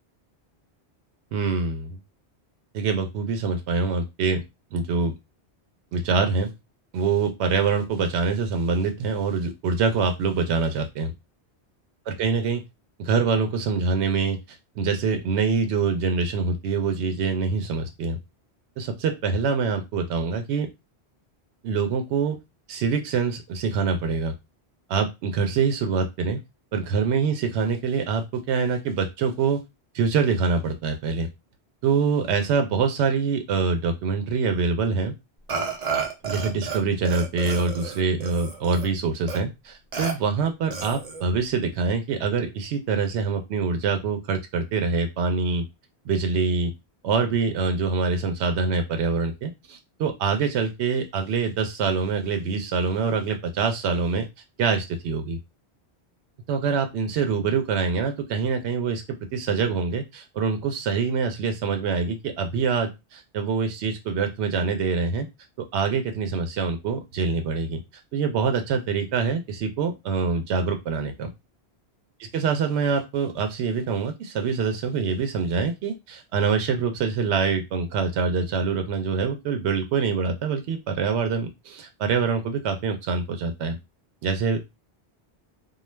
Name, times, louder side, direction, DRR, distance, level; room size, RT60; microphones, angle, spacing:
voice 1, 1.3-2.0 2.7-4.4 4.7-5.1 5.9-6.5 6.9-11.1 12.1-12.6 13.0-14.4 14.8-18.2 18.8-20.7 21.6-22.4 22.7-24.3 24.9-26.4 26.7-29.6 29.9-31.3 31.8-35.1 36.2-45.6 46.0-46.7 47.0-54.3 54.6-55.4 56.5-59.0 59.3-65.3 65.6-67.8 68.1-71.3 72.2-83.8 84.2-84.6, right 5 dB, 90° right, 6 dB, 0.9 m, -25 dB
Burping eructation, 35.5-36.8 37.1-38.9 39.3-39.4 39.9-40.1 40.7-41.2, right 5 dB, 45° right, 0.7 m, -31 dB
2.3 x 2.1 x 3.1 m, 0.22 s
omnidirectional pair, 1.1 m